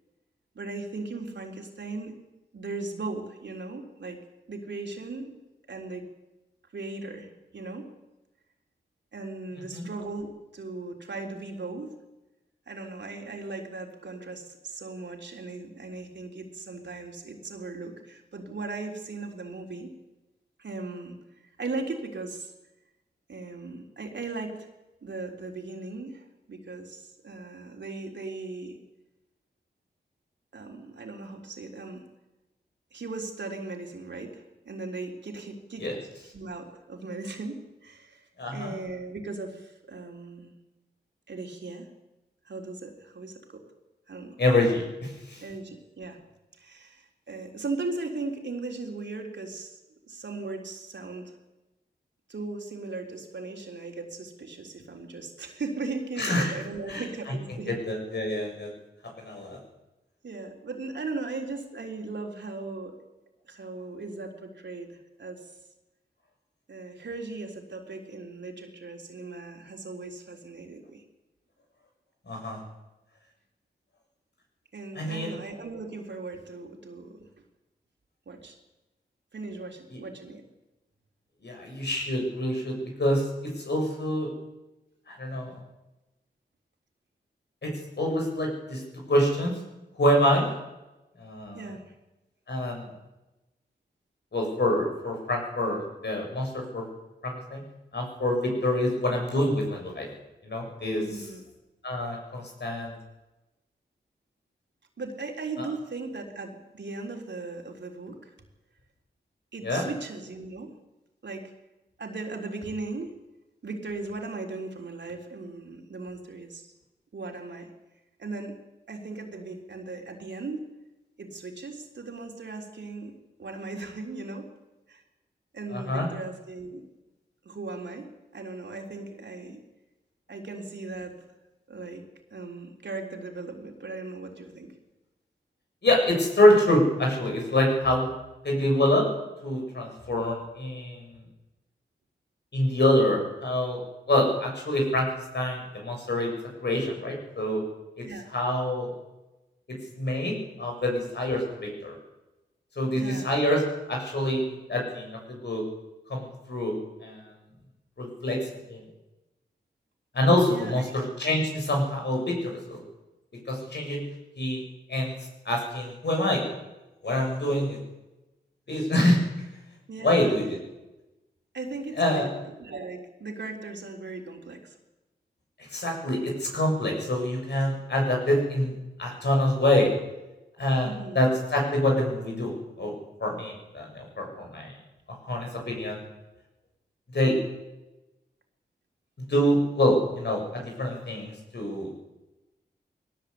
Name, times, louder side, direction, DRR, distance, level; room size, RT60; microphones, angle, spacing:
voice 1, 0.6-2.2 2.5-4.2 4.5-5.4 5.7-6.1 6.7-7.9 9.1-12.0 12.7-20.0 20.6-21.2 21.6-22.5 23.3-24.7 25.0-28.8 30.5-32.1 32.9-35.9 36.3-38.3 38.5-40.5 41.3-41.9 42.5-43.6 44.1-44.4 45.4-46.2 46.6-49.8 50.1-51.4 52.3-57.8 60.2-63.0 63.5-64.9 65.2-65.4 66.7-71.0 74.7-77.2 78.3-78.6 79.3-80.4 91.5-91.9 100.9-101.4 105.0-108.3 109.5-110.7 111.2-111.5 112.0-113.1 113.6-116.7 117.1-117.7 118.2-118.6 118.9-120.7 121.2-124.5 124.9-125.0 125.5-126.9 127.5-129.6 130.3-131.2 131.7-134.8 148.0-148.3 152.9-153.3 160.5-160.9 169.9-170.4 171.5-172.3 172.6-174.8 180.8-181.2, right 3 dB, 80° right, 2 dB, 3.6 m, -38 dB
voice 2, 38.4-38.7 44.4-45.4 56.2-56.5 56.9-57.0 57.7-58.7 59.2-59.6 72.3-72.6 75.0-75.3 81.4-83.3 83.6-84.3 85.1-85.6 87.6-87.7 88.0-88.8 89.1-89.5 90.0-90.5 91.2-91.6 92.5-92.9 94.3-96.8 97.2-97.6 97.9-100.1 100.4-101.0 101.8-102.9 105.6-105.7 109.6-109.8 125.7-126.1 135.8-138.1 138.4-139.0 139.4-141.0 142.5-143.8 144.1-145.1 145.3-146.3 146.6-147.6 148.0-148.1 148.3-148.9 149.7-151.9 152.8-153.6 153.9-155.6 156.1-157.3 158.0-158.4 158.7-158.8 160.1-162.8 163.5-164.0 164.4-164.6 164.9-165.1 165.4-166.4 167.0-167.8 168.7-169.2 170.0-170.4 172.0-172.2 175.7-178.7 179.0-179.9 180.6-182.5 182.8-182.9 183.2-184.7 185.3-186.0 187.1-187.4 189.3-191.9, left 1 dB, 70° left, 1 dB, 7.6 m, -26 dB
21.0 x 18.5 x 8.3 m, 1.0 s
cardioid pair, 55°, 18 cm